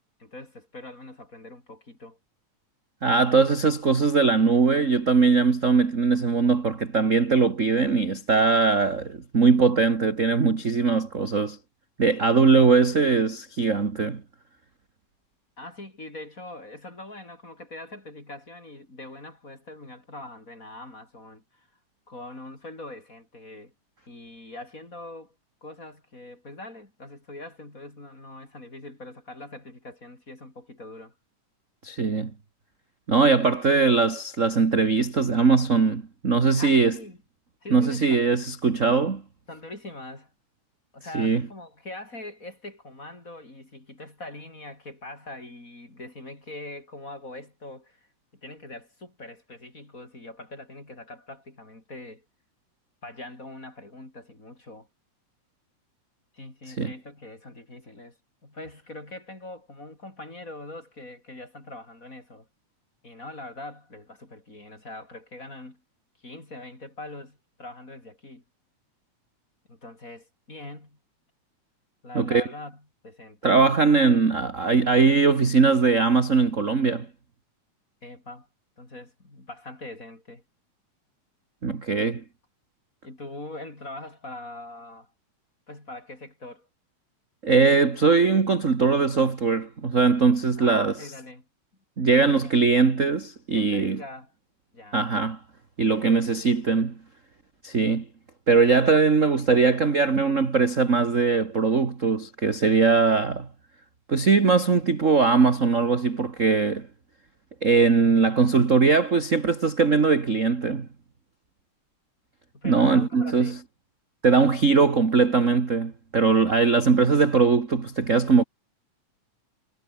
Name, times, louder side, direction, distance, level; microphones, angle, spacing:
voice 1, 0.2-2.2 12.2-12.7 15.6-21.7 22.1-23.7 24.1-25.3 25.6-31.1 36.6-37.2 37.6-38.2 39.5-40.3 40.9-52.2 53.0-54.9 56.3-62.5 63.0-65.8 66.2-68.4 69.7-71.0 72.0-73.6 78.0-78.5 78.8-80.4 83.0-85.1 85.7-86.7 90.6-91.5 92.0-92.5 93.5-94.3 94.7-95.0 96.0-96.3 112.5-113.6, left 2 dB, 25° left, 6.1 m, -42 dB
voice 2, 3.0-11.6 12.0-14.2 31.8-32.3 33.1-37.0 37.7-39.2 41.1-41.4 56.8-56.9 72.1-72.4 73.4-77.1 81.6-82.2 87.4-90.9 92.0-94.0 94.9-95.4 95.8-97.0 97.6-98.1 98.5-103.5 104.1-106.9 107.6-110.9 112.6-113.6 114.2-118.4, right 4 dB, 30° right, 1.8 m, -21 dB
omnidirectional pair, 3.5 m